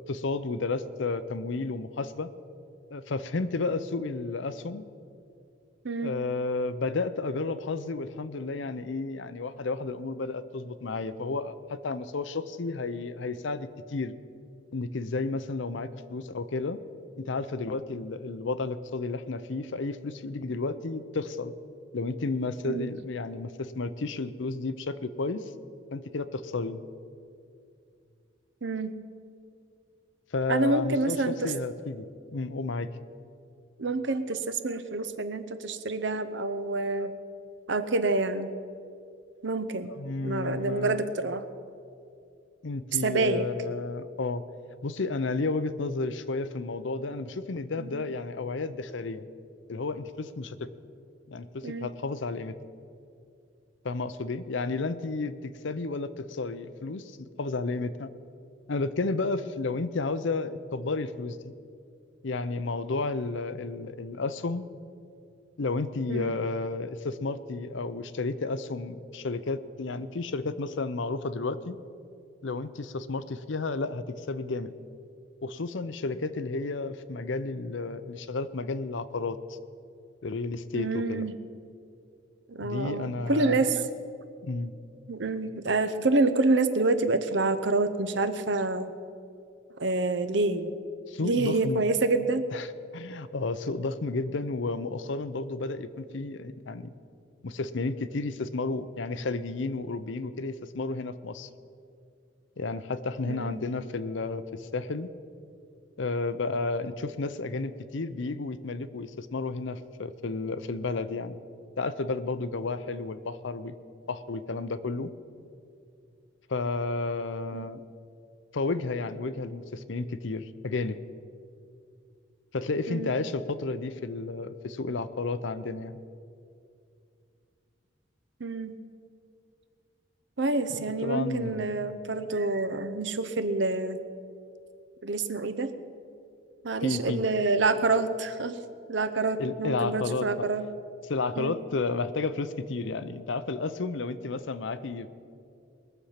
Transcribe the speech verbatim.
اقتصاد ودرست تمويل ومحاسبة. ففهمت بقى سوق الأسهم. مم. أه بدأت أجرب حظي والحمد لله، يعني إيه يعني واحدة واحدة الأمور بدأت تظبط معايا. فهو حتى على المستوى الشخصي هي... هيساعدك كتير، إنك إزاي مثلا لو معاك فلوس أو كده. أنت عارفة دلوقتي ال- الوضع الاقتصادي اللي إحنا فيه، فأي فلوس في إيدك دلوقتي تخسر. لو أنت ما س- يعني ما استثمرتيش الفلوس دي بشكل كويس، فأنت كده بتخسري. مم. أنا فعلى ممكن المستوى مثلا الشخصي تس... هتفيدي. أمم، ومعاكي. ممكن تستثمر الفلوس في إن أنت تشتري دهب أو أو كده يعني. ممكن، ما ده مجرد أمم، اقتراح. انتي سبائك. اه آه. بصي، انا ليا وجهة نظر شويه في الموضوع ده. انا بشوف ان الذهب ده يعني اوعيه ادخاريه، اللي هو انت فلوسك مش هتكبر، يعني فلوسك مم. هتحافظ على قيمتها. فاهمه اقصد ايه؟ يعني لا انت بتكسبي ولا بتخسري، الفلوس بتحافظ على قيمتها. انا بتكلم بقى في لو انت عاوزه تكبري الفلوس دي، يعني موضوع ال ال الاسهم. لو انت مم. آه، استثمرتي او اشتريتي اسهم في شركات، يعني في شركات مثلا معروفه دلوقتي، لو انت استثمرتي فيها لا هتكسبي جامد. وخصوصا الشركات اللي هي في مجال ال- اللي شغاله في مجال العقارات، الريل استيت وكده. مم. دي اه، انا. كل الناس. مم. مم. آه، كل كل الناس دلوقتي بقت في العقارات، مش عارفة آه ليه. سوق ليه هي ضخم. كويسة جدا. اه سوق ضخم جدا، ومؤخرا برضو بدأ يكون في يعني مستثمرين كتير يستثمروا، يعني خليجيين واوروبيين وكده يستثمروا هنا في مصر. يعني حتى احنا هنا مم. عندنا في ال- في الساحل، آه، بقى نشوف ناس اجانب كتير بييجوا ويتملكوا ويستثمروا هنا في في ال- في البلد. يعني انت عارف البلد برضو جواها حلو، والبحر والبحر والكلام ده كله. ف فوجهة يعني وجهة للمستثمرين كتير أجانب. فتلاقي في انتعاش مم. الفترة دي في ال- في سوق العقارات عندنا يعني. مم. كويس، يعني ممكن طبعا. آه، برضو نشوف ال- اللي اسمه ايه ده، في معلش ال- في العقارات. العقارات ال- ممكن برضو نشوف العقارات اه. العقارات. بس العقارات مم. محتاجة فلوس كتير. يعني انت عارف الأسهم، لو انت مثلا معاكي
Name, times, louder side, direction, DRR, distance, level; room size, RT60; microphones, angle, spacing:
voice 1, 0.1-2.3 2.9-4.8 6.0-14.1 14.7-16.8 17.2-21.5 21.9-25.4 25.9-26.8 30.3-32.0 32.3-32.9 39.8-41.1 42.6-44.4 44.8-49.3 49.7-50.7 51.3-52.5 53.8-58.1 58.7-61.5 62.2-64.6 65.6-71.8 72.4-74.7 75.4-79.6 80.2-81.3 82.6-83.9 84.4-84.7 91.1-91.8 92.5-92.7 92.9-96.9 97.4-101.5 102.6-105.1 106.0-111.4 111.8-113.7 114.1-115.1 116.5-117.8 118.5-121.0 122.5-126.0 130.7-131.7 136.8-137.2 139.4-140.4 141.1-145.1, left 3 dB, 70° left, 13 dB, 0.6 m, -32 dB
voice 2, 28.6-29.0 30.5-31.5 33.8-37.1 37.7-38.5 39.4-39.9 40.2-41.4 43.0-43.5 47.8-48.0 51.6-51.9 66.1-66.3 80.7-81.3 82.5-83.8 85.1-88.9 89.8-90.8 91.2-92.5 103.3-103.6 117.5-117.7 122.9-123.2 128.4-128.8 130.4-134.0 135.0-135.7 136.6-138.6 138.9-140.7 141.4-141.6, right 3 dB, 65° right, 11 dB, 0.8 m, -27 dB
21.5 x 7.2 x 5.8 m, 2.5 s
head